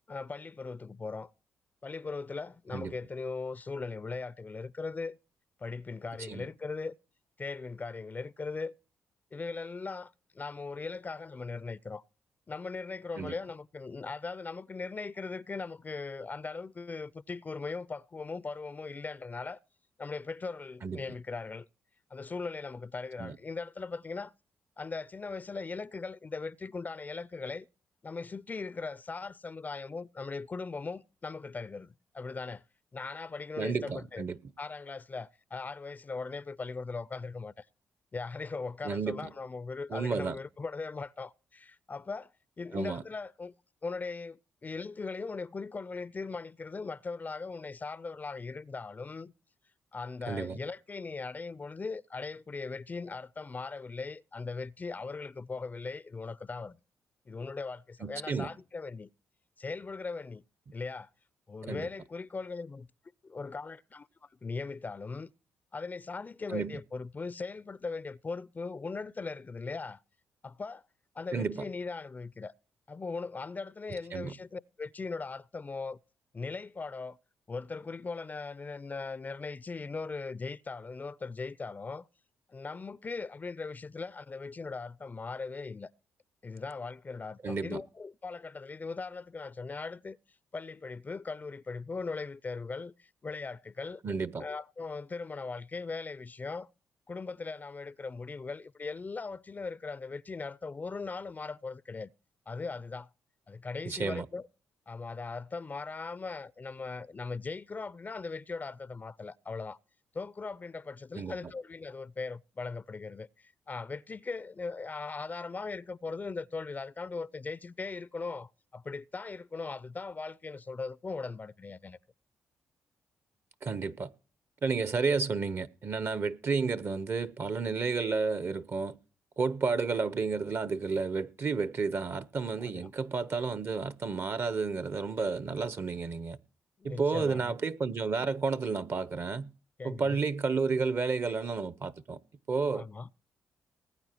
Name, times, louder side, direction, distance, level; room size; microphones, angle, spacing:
voice 1, 0.1-1.3 1.8-5.2 5.6-7.0 7.4-8.7 9.3-12.0 12.5-19.6 20.0-21.7 22.1-24.3 24.8-27.7 28.0-32.6 32.9-34.2 34.6-37.7 38.1-42.3 42.6-43.5 43.8-49.3 49.9-56.8 57.3-59.1 59.6-60.4 60.7-61.1 61.5-62.9 63.2-64.1 64.4-65.3 65.7-70.0 70.4-70.8 71.1-72.5 72.9-76.0 76.3-77.2 77.5-82.1 82.5-85.9 86.4-90.2 90.5-94.0 94.4-96.7 97.1-102.1 102.5-103.1 103.5-104.5 104.9-109.8 110.1-122.0 132.6-132.9 136.8-137.5 139.8-140.2 142.7-143.1, left 4 dB, 30° left, 0.4 m, -39 dB
voice 2, 33.6-34.4 38.8-39.3 39.9-40.4 42.7-43.0 50.3-50.6 58.0-58.5 61.6-61.9 66.5-66.8 71.3-71.6 74.1-74.3 87.4-87.8 94.0-94.4 103.9-104.2 111.1-111.3 123.6-124.1 124.6-129.0 129.4-136.4 136.8-139.5 139.8-142.2 142.5-142.9, right 4 dB, 50° right, 0.8 m, -31 dB
20.0 x 9.0 x 2.9 m
supercardioid pair, 50°, 5 cm